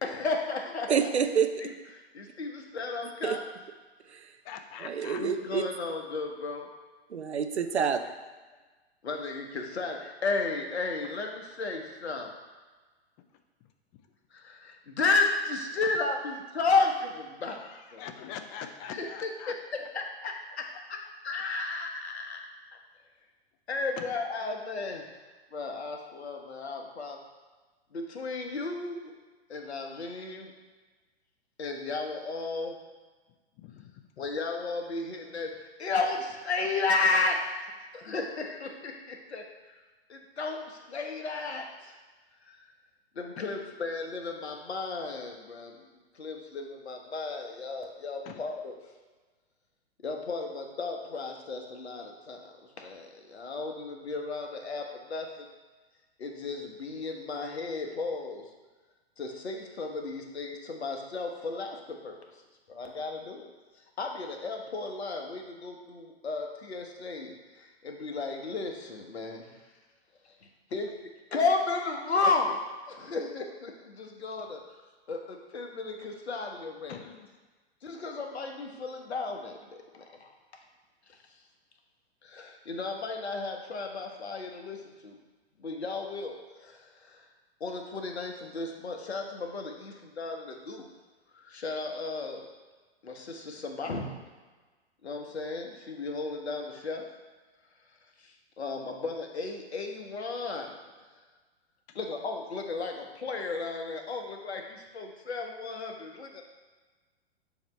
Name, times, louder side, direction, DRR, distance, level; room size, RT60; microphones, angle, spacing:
voice 1, 0.0-1.1 1.6-3.5 5.2-6.7 9.0-12.3 14.3-17.6 17.9-18.1 18.9-22.5 23.7-25.2 25.5-27.2 27.9-29.1 29.5-30.5 31.6-32.8 34.2-37.4 37.9-39.8 40.1-41.9 42.4-42.7 43.1-45.9 46.1-48.7 50.0-55.5 56.2-58.5 59.2-62.4 62.7-63.5 63.7-69.6 70.2-70.9 71.3-74.8 75.1-77.0 77.8-80.3 81.1-81.4 82.2-85.2 85.6-87.3 87.6-90.9 91.3-92.5 93.0-94.2 95.0-97.1 98.2-100.8 101.1-101.2 101.9-106.4, left 3 dB, 80° left, 3 dB, 1.1 m, -34 dB
voice 2, 0.9-1.7 3.2-3.4 4.1-4.3 4.8-5.7 7.1-8.0, right 7 dB, 90° right, 8 dB, 0.6 m, -28 dB
voice 3, 4.4-5.2 7.7-8.1 15.8-15.9 18.0-19.9 24.0-24.1 33.6-33.9 48.3-48.4 76.9-77.3, left 8 dB, 20° left, 7 dB, 0.4 m, -43 dB
7.1 x 3.0 x 5.3 m, 1.3 s
figure-of-eight pair, 115°, 32 cm